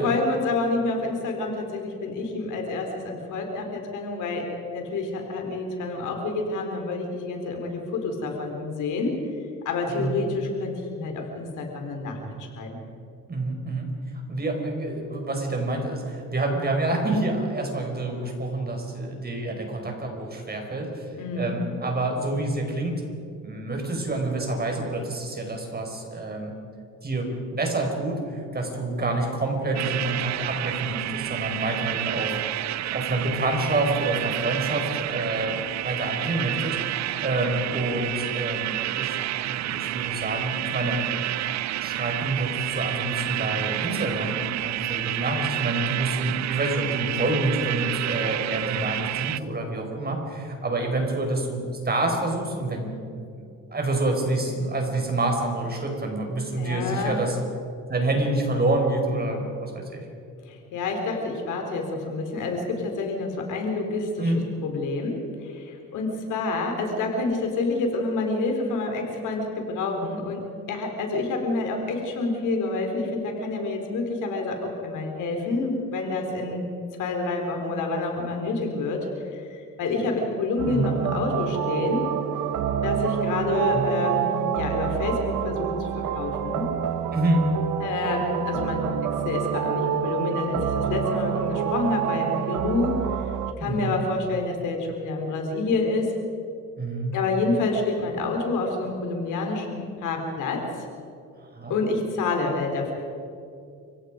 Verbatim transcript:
Folgen unserer nicht mehr auf Instagram. Tatsächlich bin ich ihm als Erstes entfolgt nach der Trennung, weil natürlich hat hat mir die Trennung auch wehgetan, dann wollte ich nicht die ganze Zeit irgendwelche Fotos da von ihm sehen. Aber theoretisch könnte ich ihm halt auf Instagram 'ne Nachricht schreiben. Mhm, mhm. Wir w was ich damit meinte ist, wir haben wir haben ja hier erst mal darüber gesprochen, dass, äh, dir ja der Kontaktabbruch schwerfällt. Mhm. Ähm, aber so wie es ja klingt, möchtest du ja in gewisser Weise oder das ist ja das, was, ähm, dir besser tut, dass du gar nicht komplett den Kontakt abbrechen möchtest, sondern weiterhin auf auf 'ner Bekanntschaft oder auf 'ner Freundschaft, äh, weiter angehen möchtest. Ähm, und, ähm, ich ich würde sagen, ich meine, schreib ihm doch so einfach 'n bisschen bei Instagram so 'ne Nachricht. Ich meine, du musst ihm ich weiß nicht, ob du ihm folgen musst damit, äh, er die Nachricht sieht oder wie auch immer, aber eventuell, dass du Stars versuchst und wenn einfach so als nächst als nächste Maßnahme oder Schritt, dann bist du dir sicher, Ja. dass dein Handy nicht verloren geht oder was weiß ich. Ja, ich dachte, ich warte jetzt noch so 'n bisschen. Also, es gibt tatsächlich noch so ein logistisches Mhm. Problem. Und zwar also, da könnte ich tatsächlich jetzt auch noch mal die Hilfe von meinem Ex-Freund gebrauchen. Und er hat also, ich habe ihm halt auch echt schon viel geholfen. Ich finde, da kann er mir jetzt möglicherweise auch einmal helfen, wenn das in zwei, drei Wochen oder wann auch immer nötig wird. Weil ich habe in Kolumbien noch 'n Auto stehen, das ich grade, ähm, ja, über Facebook versuche zu verkaufen. Mhm. Ähm, also, mein Ex, der ist grade nicht in Kolumbien. Als ich das letzte Mal mit ihm gesprochen habe, war er in Peru. Ich kann mir aber vorstellen, dass der jetzt schon wieder in Brasilien ist. Mhm. Aber jedenfalls steht mein Auto auf so 'nem kolumbianischen Parkplatz Aha. und ich zahle halt dafür.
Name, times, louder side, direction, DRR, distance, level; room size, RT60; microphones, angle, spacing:
voice 1, 0.0-4.4 4.7-9.2 9.6-12.8 21.2-21.6 56.6-57.2 60.4-64.3 64.6-76.7 77.0-79.1 79.3-82.0 82.8-86.6 87.8-93.0 93.6-96.1 97.1-100.9 101.7-102.9, left 3 dB, 85° left, 2 dB, 4.3 m, -28 dB
voice 2, 9.9-10.2 13.3-13.9 14.3-21.1 21.4-23.1 23.4-26.5 27.0-32.3 32.6-39.2 39.4-41.1 41.8-53.4 53.7-57.4 57.9-60.0 64.2-64.4 80.7-80.9 83.7-83.9 87.1-87.4 93.6-93.9 96.8-97.1 101.4-101.7, right 2 dB, 30° right, 2 dB, 5.5 m, -27 dB
sound 1, 29.8-49.4, right 15 dB, 65° right, 0.5 m, -29 dB
sound 2, 80.6-93.5, right 9 dB, 85° right, 1.2 m, -27 dB
30.0 x 17.0 x 5.2 m, 2.5 s
cardioid pair, 90°, 30 cm